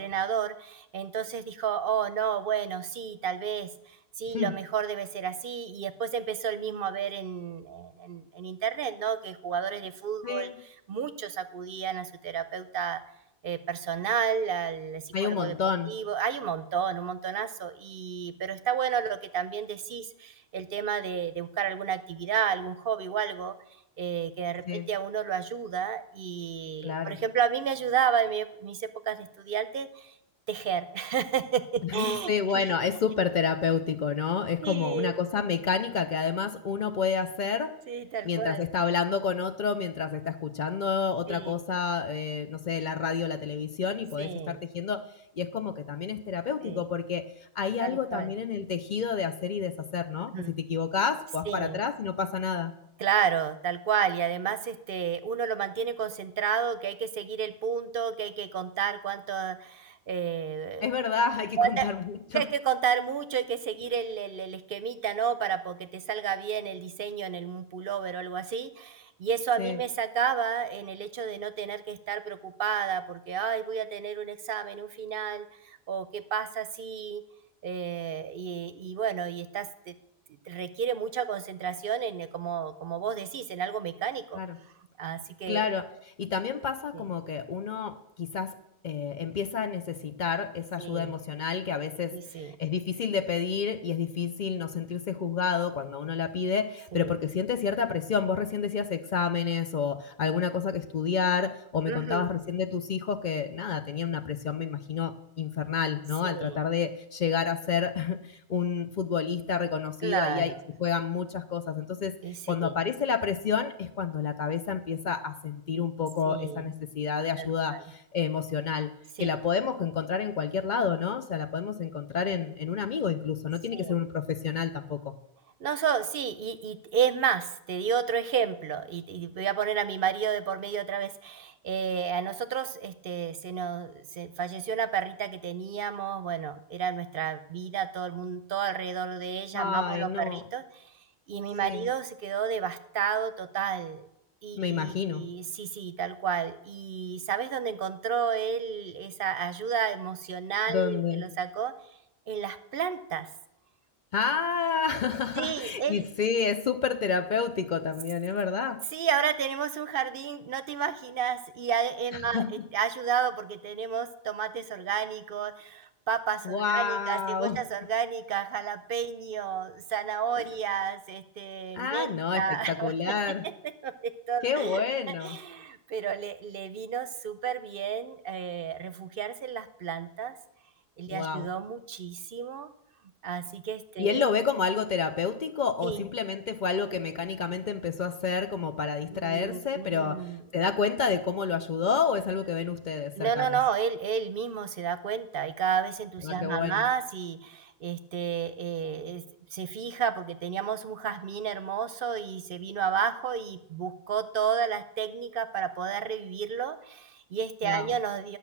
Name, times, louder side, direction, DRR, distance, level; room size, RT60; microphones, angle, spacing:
voice 1, 0.0-10.5 10.9-13.0 13.4-15.5 15.9-23.5 24.0-30.1 30.5-33.0 34.6-35.1 37.9-38.6 41.3-41.5 44.2-44.6 46.6-46.8 47.8-48.3 50.3-50.5 51.5-51.8 53.0-60.9 61.6-61.9 62.3-77.2 77.6-79.9 80.5-84.4 85.0-85.7 86.9-87.1 90.8-91.1 92.1-92.5 96.9-97.1 101.9-102.3 106.2-106.6 110.0-110.6 112.2-112.7 116.3-116.6 117.4-117.8 119.2-119.3 123.7-123.9 125.6-140.8 141.3-144.1 144.4-151.7 152.3-153.3 155.4-156.0 158.9-162.4 162.7-173.1 173.8-174.8 175.2-180.3 181.0-182.7 183.2-184.3 185.8-186.0 189.1-190.4 193.2-199.2 199.5-208.4, right 8 dB, 65° right, 12 dB, 0.7 m, -31 dB
voice 2, 10.2-10.6 15.1-15.9 24.7-24.9 26.8-27.2 31.8-37.8 38.2-45.1 45.4-47.2 47.6-52.7 60.8-62.4 69.6-69.8 84.3-84.6 85.5-85.9 86.2-88.6 88.8-110.5 110.8-112.1 112.5-118.9 119.2-125.2 139.5-140.4 141.6-141.9 144.6-145.3 150.7-151.3 154.1-158.8 162.3-162.6 166.4-167.6 171.7-173.4 174.4-175.4 181.1-181.5 184.0-193.6 196.2-196.8 207.6-207.9, left 6 dB, 55° left, 10 dB, 0.6 m, -29 dB
11.0 x 5.7 x 7.2 m, 0.84 s
omnidirectional pair, 1.1 m